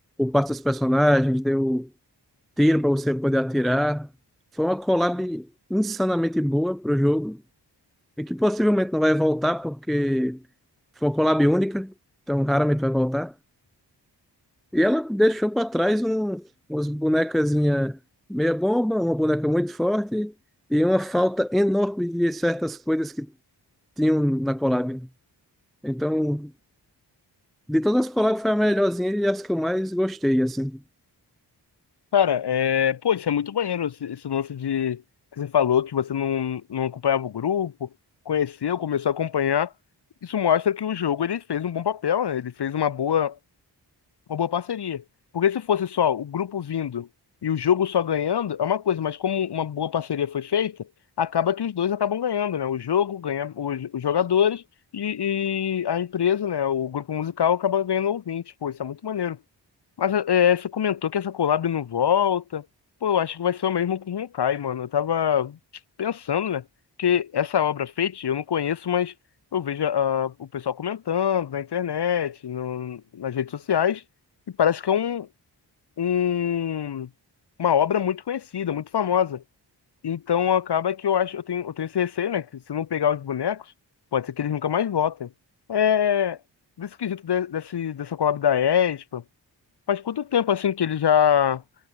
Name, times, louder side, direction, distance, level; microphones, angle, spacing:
voice 1, 0.2-1.9 2.6-4.1 4.6-7.4 8.2-10.4 11.0-11.9 12.3-13.3 14.7-16.4 16.7-18.0 18.3-20.3 20.7-23.3 24.0-25.1 25.8-26.5 27.7-30.8, equal, ahead, 0.4 m, -23 dB
voice 2, 32.1-35.0 35.3-37.9 38.3-39.7 40.2-43.4 44.3-45.0 45.3-47.1 47.4-50.9 51.2-54.6 54.9-59.4 60.0-62.6 63.0-65.6 66.0-66.6 67.0-69.1 69.5-74.0 74.6-75.3 76.0-77.1 77.6-79.4 80.0-83.6 84.1-85.3 85.7-86.4 86.8-89.2 89.9-91.6, left 8 dB, 65° left, 1.1 m, -24 dB
wide cardioid pair, 95°, 43 cm